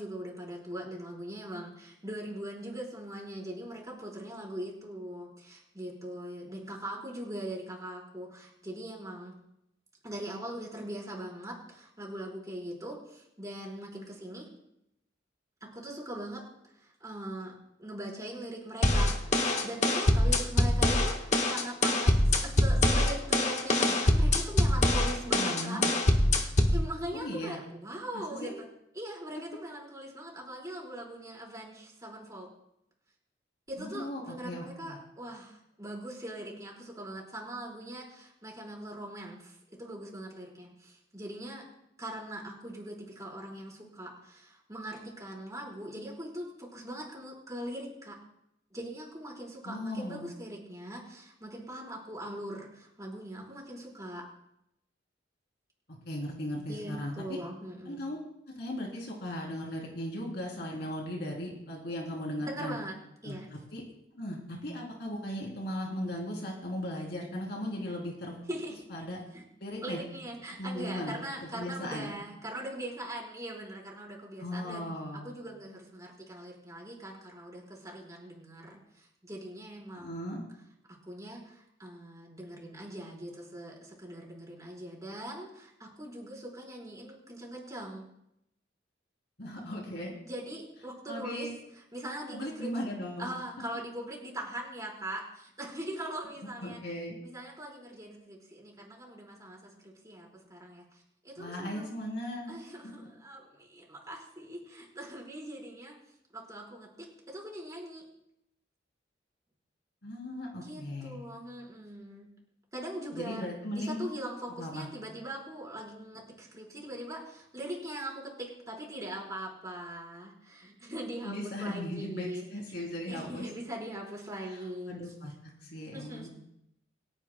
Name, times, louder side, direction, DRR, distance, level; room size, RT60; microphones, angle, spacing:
voice 1, 0.0-9.3 10.0-14.5 15.6-16.5 16.7-25.8 26.7-28.7 28.9-32.5 33.7-41.7 42.0-48.2 48.7-54.3 56.6-58.0 62.4-62.9 63.2-63.5 68.5-68.8 69.3-69.4 69.8-74.9 75.2-80.3 80.9-88.1 90.2-91.5 91.9-92.7 93.2-96.8 97.2-101.9 102.5-105.9 106.3-108.0 110.5-112.3 112.7-113.5 113.7-122.5 123.1-125.1 125.9-126.3, right 1 dB, 20° right, -3 dB, 4.1 m, -41 dB
sound 1, 18.8-26.8, left 1 dB, 40° left, 1.3 m, -24 dB
voice 2, 25.3-25.9 27.1-27.6 28.1-28.5 33.8-35.0 49.6-50.3 56.1-57.4 57.8-58.2 58.6-62.8 63.2-63.8 64.1-68.4 68.9-69.2 69.6-70.0 70.6-71.2 71.5-72.2 74.4-75.3 80.0-80.4 89.4-90.2 91.1-91.5 92.3-93.3 96.6-97.2 101.4-102.5 110.0-111.2 113.1-114.1 114.6-114.9 121.2-123.5 124.5-124.6 124.9-125.3 125.6-126.3, left 1 dB, 60° left, -2 dB, 3.2 m, -37 dB
28.5 x 9.9 x 2.2 m, 0.79 s
head